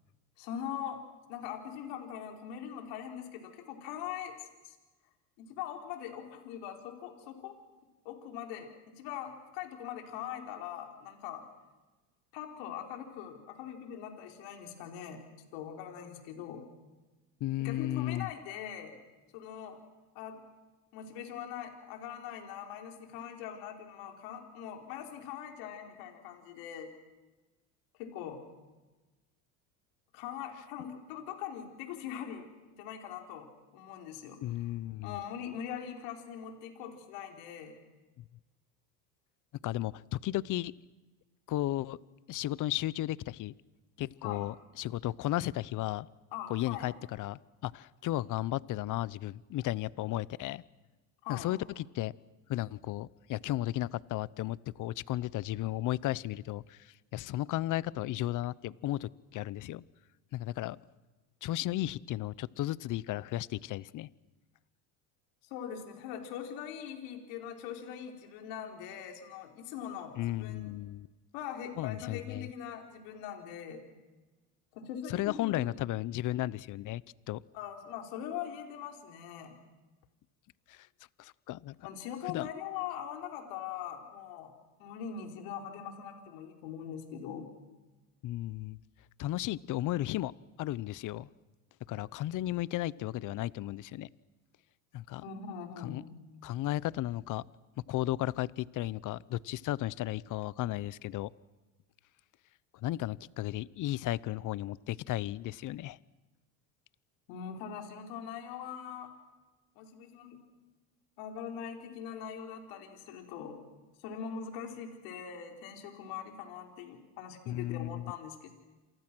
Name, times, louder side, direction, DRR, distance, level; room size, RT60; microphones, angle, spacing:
voice 1, 0.4-1.0 1.3-4.3 4.6-4.8 5.4-7.6 8.0-8.7 8.9-11.4 12.3-15.2 15.5-16.7 17.6-18.9 19.3-19.8 20.1-20.4 20.9-26.9 28.0-28.4 30.1-34.7 35.0-37.8 44.2-44.4 46.3-46.9 51.2-51.5 65.4-70.7 71.3-73.8 74.7-75.7 77.5-79.5 81.8-84.5 84.8-87.5 95.2-96.0 107.3-109.1 109.8-110.4 111.2-113.6 114.0-118.5, left 9 dB, 75° left, 3 dB, 4.7 m, -42 dB
voice 2, 17.4-18.3 34.4-35.2 39.6-40.7 41.5-42.0 42.3-43.5 44.0-46.1 46.5-50.6 51.3-52.1 52.5-59.8 60.3-60.8 61.4-64.1 70.2-71.1 71.8-72.5 75.1-77.0 77.3-77.4 80.7-80.9 81.2-81.7 82.3-82.5 88.2-88.8 89.2-90.3 90.6-91.3 91.9-94.1 94.9-95.2 95.8-96.0 96.4-97.4 97.9-101.3 102.8-106.0 117.5-118.1, left 15 dB, 45° left, 21 dB, 0.8 m, -34 dB
28.0 x 27.5 x 6.2 m, 1.2 s
supercardioid pair, 105°, 42 cm